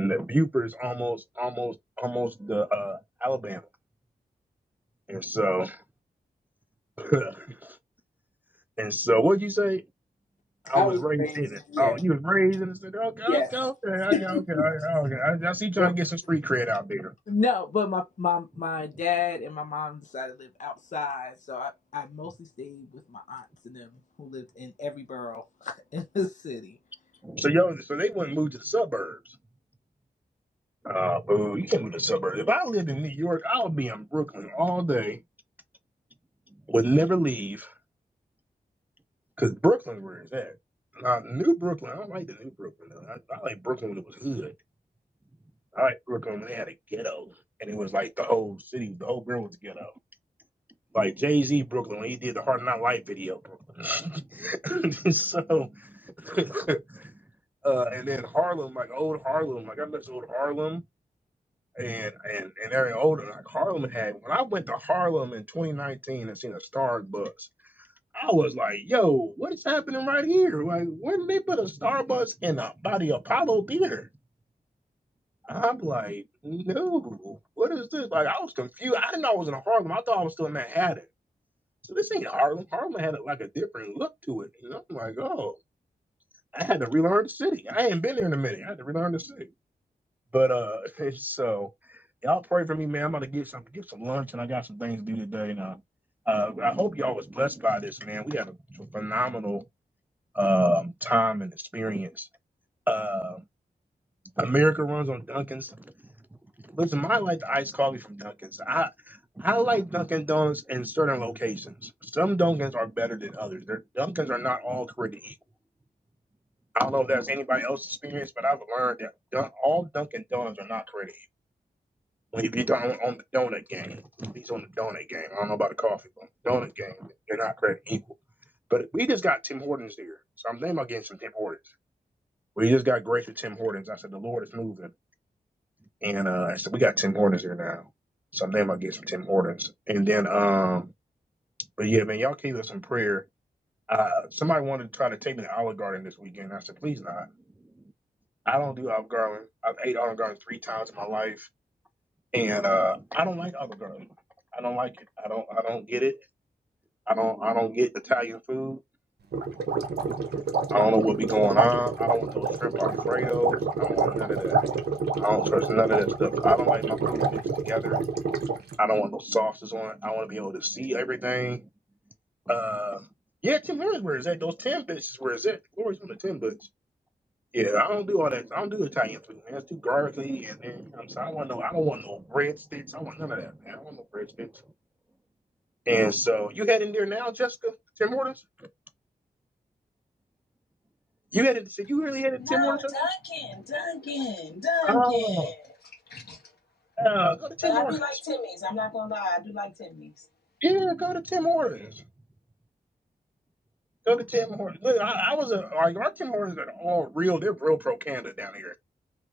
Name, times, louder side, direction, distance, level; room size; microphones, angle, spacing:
voice 1, 0.0-3.6 5.1-5.8 7.0-7.8 8.8-9.8 10.7-17.1 27.2-29.2 30.8-35.2 36.7-37.7 39.4-40.5 41.0-44.5 45.7-47.3 47.6-49.9 50.9-57.1 57.6-60.8 61.8-67.5 68.1-74.1 75.4-81.0 81.8-85.6 86.5-89.5 90.3-91.7 92.2-95.8 96.3-99.6 100.3-102.3 102.9-103.4 104.4-105.8 106.6-115.3 116.7-121.3 122.3-128.0 128.7-130.2 130.4-131.6 132.6-134.9 136.0-137.8 138.3-140.9 141.8-143.2 143.9-147.3 148.5-151.5 152.3-154.1 154.5-156.2 157.1-158.8 160.7-164.6 165.2-168.0 168.8-171.6 172.5-173.1 173.4-176.6 177.5-184.5 185.9-187.7 188.0-188.4 191.3-192.9 194.8-195.6 197.0-198.2 200.6-202.0 204.1-208.8, right 1 dB, 10° right, 0.3 m, -27 dB
voice 2, 10.7-11.4 11.7-11.9 13.3-13.5 14.1-14.6 15.8-15.9 17.3-23.9 24.2-26.7, left 4 dB, 45° left, 0.6 m, -30 dB
sound 1, 159.3-168.7, right 5 dB, 75° right, 0.7 m, -27 dB
voice 3, 192.4-195.5 196.1-196.4 197.6-200.1, left 3 dB, 70° left, 1.3 m, -29 dB
2.9 x 2.9 x 2.4 m
cardioid pair, 45°, 17 cm